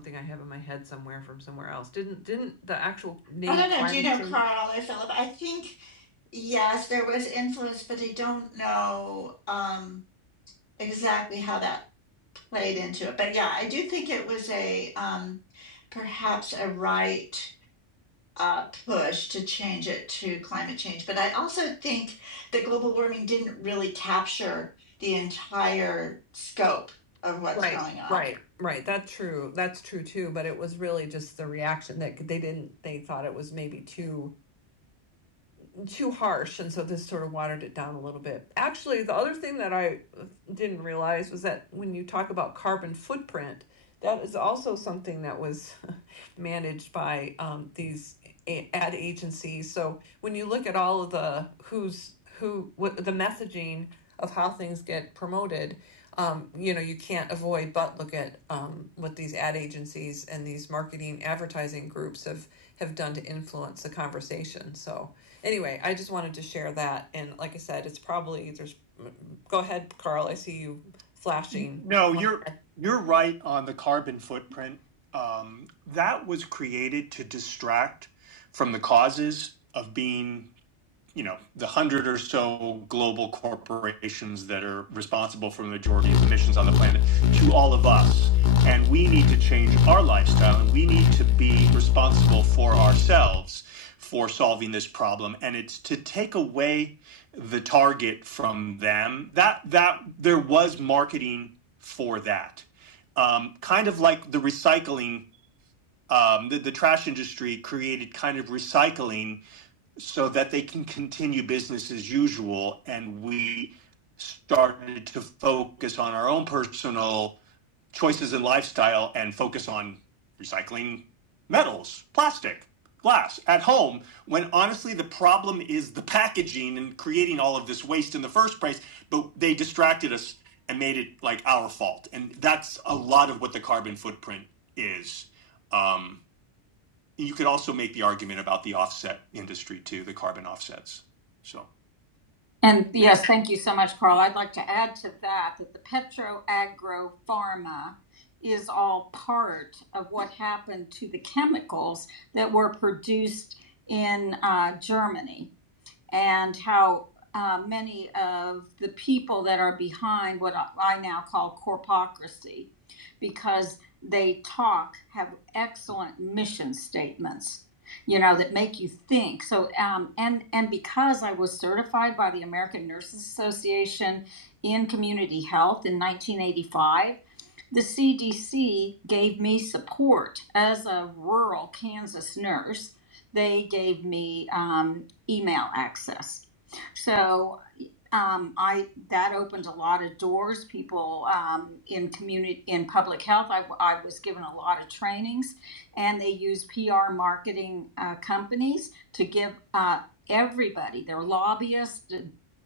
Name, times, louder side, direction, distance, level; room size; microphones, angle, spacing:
voice 1, 0.0-4.3 27.5-27.8 28.1-34.3 35.7-43.5 44.0-48.1 48.5-53.9 54.2-70.8 71.2-71.8 72.1-72.2, left 4 dB, 30° left, 1.1 m, -32 dB
voice 2, 3.5-6.0 6.3-10.0 10.8-11.8 12.5-17.5 18.4-24.7 25.0-26.8 27.2-28.1, left 1 dB, 80° left, 3.4 m, -29 dB
voice 3, 71.5-72.4 72.8-74.8 75.1-77.9 78.3-80.4 81.2-101.5 101.8-102.5 102.8-105.2 106.1-109.7 110.0-113.7 114.2-117.3 117.9-120.0 120.4-121.0 121.5-122.6 123.0-130.3 130.7-134.4 134.8-135.2 135.7-136.2 137.2-141.0 141.4-141.7, right 8 dB, 70° right, 1.1 m, -26 dB
sound 1, 85.9-93.4, left 10 dB, 50° left, 0.6 m, -19 dB
voice 4, 142.6-145.5 145.8-147.9 148.4-153.4 153.9-155.5 156.1-157.0 157.3-162.6 162.9-163.7 164.0-164.9 165.1-167.6 167.9-177.1 177.7-182.9 183.3-185.0 185.3-186.4 186.7-200.0 200.3-202.3, equal, 25° right, 0.6 m, -26 dB
8.2 x 5.6 x 5.0 m
omnidirectional pair, 1.2 m